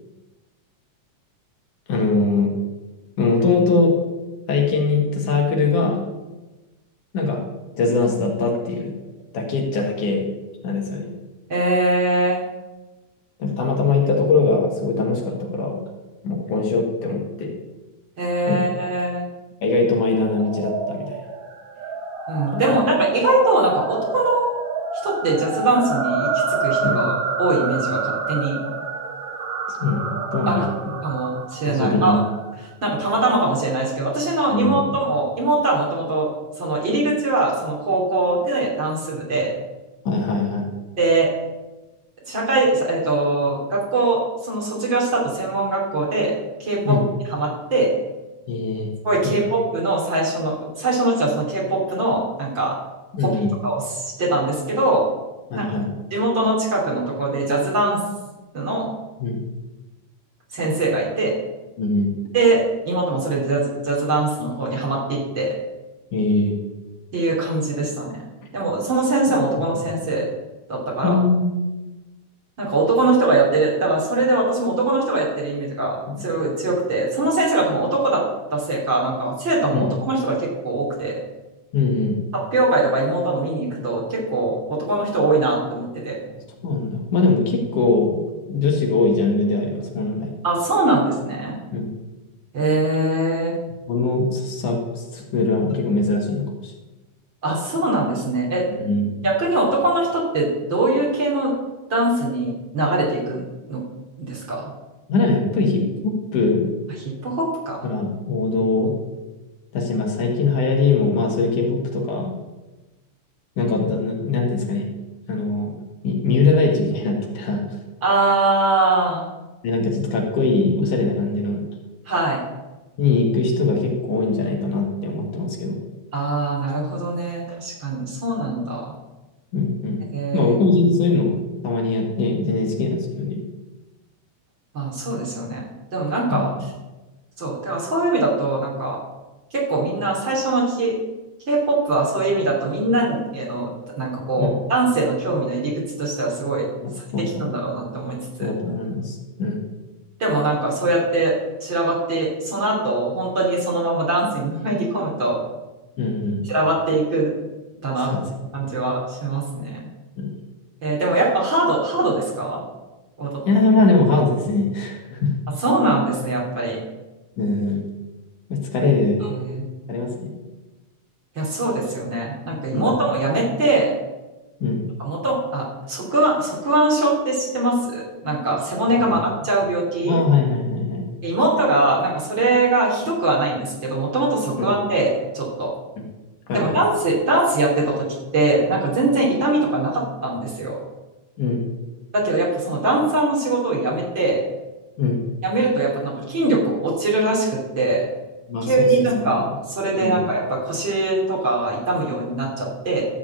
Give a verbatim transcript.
あの、もともと体験に行ったサークルが、なんか、ジャズダンスだったっていうだけっちゃだけなんですよね。なんかたまたま行ったところがすごい楽しかったから、もうここにしようって思って、意外とマイナーな道だったみたいな。うん、でもなんか意外となんか男の人ってジャズダンスに行き着く人が多いイメージは勝手にうん、あるかもしれない。あ、なんかたまたまかもしれないですけど、私の妹も、妹はもともとその入り口はその高校でダンス部で、はいはいはい、で社会、えっと、学校その卒業した後専門学校で K-ポップ にハマって、うん、すごい K-ポップ の最初の最初のうちはその K-ポップ のなんかコピーとかをしてたんですけど、うん、なんか地元の近くのところでジャズダンスの先生がいて、うん、で妹もそれでジャズ、ジャズダンスの方にハマっていって、えー、っていう感じでしたね。でもその先生も男の先生だったから、うん、なんか男の人がやってる、だからそれで私も男の人がやってるイメージが強い、強くて、その先生が多分男だったせいか、なんか生徒も男の人が結構多くて、うん、発表会とか妹も見に行くと結構男の人多いなって思ってて。そうなんだ。まあでも結構女子が多いジャンルでありますもんね。あ、そうなんですね。うん、えー、このサスクールは結構珍しいのかもしれない。あ、そうなんですね。え、うん、逆に男の人ってどういう系のダンスに流れていくのですか？まあ、やっぱりヒップホップ。あ、ヒップホップか。から王道だし、まあ、最近の流行りも、まあ、そういう K-ポップ とか、なんか、なんですかね、あの、三浦大知みたいになってた。あー。で、なんかちょっとかっこいい、おしゃれな感じの。はい。に行く人が結構多いんじゃないかなって思ってますけど。あー、なるほどね。確かに、そうなんだ。うんうん。えー、まあ、僕もそういうのをたまにやって、全然好きなんですけどね。あ、そうですよね。でもなんか、そう、だからそういう意味だと、なんか、結構みんな最初の K-ポップ はそういう意味だとみんなへのなんかこう、うん、男性の興味の入り口としてはすごい最適なんだろうなって思いつつ、うん、でもなんかそうやって散らばってその後本当にそのままダンスに入り込むと散らばっていくだなって感じはしますね。うん、えー、でもやっぱハードハードですか？いやまあでもハードですね。あ、そうなんですね、やっぱり。うん、疲れる、うん、疲れますね。いや、そうですよね。なんか妹もやめて、うん、元あ側腕側腕症って知ってます？なんか背骨が曲がっちゃう病気。はいはいはいはい、妹がなんかそれがひどくはないんですけど、もともと側腕でちょっと、うん、でもダンスダンスやってた時ってなんか全然痛みとかなかったんですよ。うん、だけどやっぱそのダンサーの仕事を辞めて、うん、辞めるとやっぱなんか筋力落ちるらしくって。急になんかそれでなんかやっぱ腰とかが痛むようになっちゃって、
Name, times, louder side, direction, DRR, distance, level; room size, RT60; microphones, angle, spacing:
voice 1, 1.9-2.5 3.2-3.9 4.5-6.1 7.1-7.4 7.8-8.9 9.3-10.3 10.6-11.1 13.4-15.8 16.2-17.5 18.5-18.6 19.6-21.2 22.5-22.7 26.8-27.0 29.7-30.7 31.6-32.2 34.5-34.9 40.0-40.7 46.9-47.0 48.5-48.9 49.2-49.4 53.1-53.5 55.5-55.9 59.2-59.4 61.8-62.1 66.1-66.6 71.0-71.5 76.1-76.2 79.7-79.9 81.7-82.2 86.3-88.2 88.5-90.3 91.7-91.9 93.9-96.7 98.7-99.3 105.1-106.7 107.8-108.9 109.7-112.3 113.6-114.9 115.3-115.7 116.0-117.6 119.6-121.6 123.0-125.8 129.5-130.0 130.3-131.4 131.6-133.4 136.3-136.4 144.4-144.5 146.8-147.5 148.4-149.6 156.0-156.4 158.0-158.2 160.2-160.4 163.5-165.3 167.4-167.8 168.5-169.2 169.9-170.3 172.7-172.9 174.6-174.8 179.0-179.2 180.0-181.0 184.6-184.7 186.0-186.1 186.5-186.8 191.4-191.7 195.0-195.2 198.5-199.1 200.0-200.2, left 3 dB, 75° left, 0 dB, 3.3 m, -21 dB
voice 2, 11.5-12.4 18.2-19.2 22.3-24.5 25.0-28.6 30.5-30.6 31.0-32.2 32.8-36.3 36.6-39.5 41.0-41.3 42.3-46.3 46.6-47.0 47.3-47.9 49.0-52.8 53.2-53.3 53.6-55.0 55.6-55.7 56.1-58.0 58.5-58.9 60.5-61.3 62.3-65.5 67.1-68.1 68.5-70.2 70.7-71.2 72.6-78.2 78.5-81.2 82.3-86.2 90.4-91.6 92.5-93.5 97.4-98.6 99.2-101.5 101.9-103.4 103.7-103.8 104.2-104.7 107.2-107.8 118.0-119.3 122.1-122.4 126.1-128.9 130.1-130.5 134.7-135.6 135.9-136.5 137.4-139.0 139.5-141.0 141.5-143.7 144.0-146.7 147.4-148.5 150.2-155.4 156.5-157.3 157.8-158.1 158.5-159.9 160.8-162.6 163.2-163.4 165.6-166.8 168.8-168.9 169.3-169.7 171.3-173.9 175.0-180.2 181.2-185.7 186.5-188.1 188.3-190.8 192.1-194.4 195.4-198.0 198.6-203.0, right 2 dB, 35° right, -5 dB, 3.4 m, -21 dB
sound 1, 20.1-32.6, right 5 dB, 70° right, 2.3 m, -28 dB
13.0 x 4.9 x 8.7 m, 1.1 s
omnidirectional pair, 3.7 m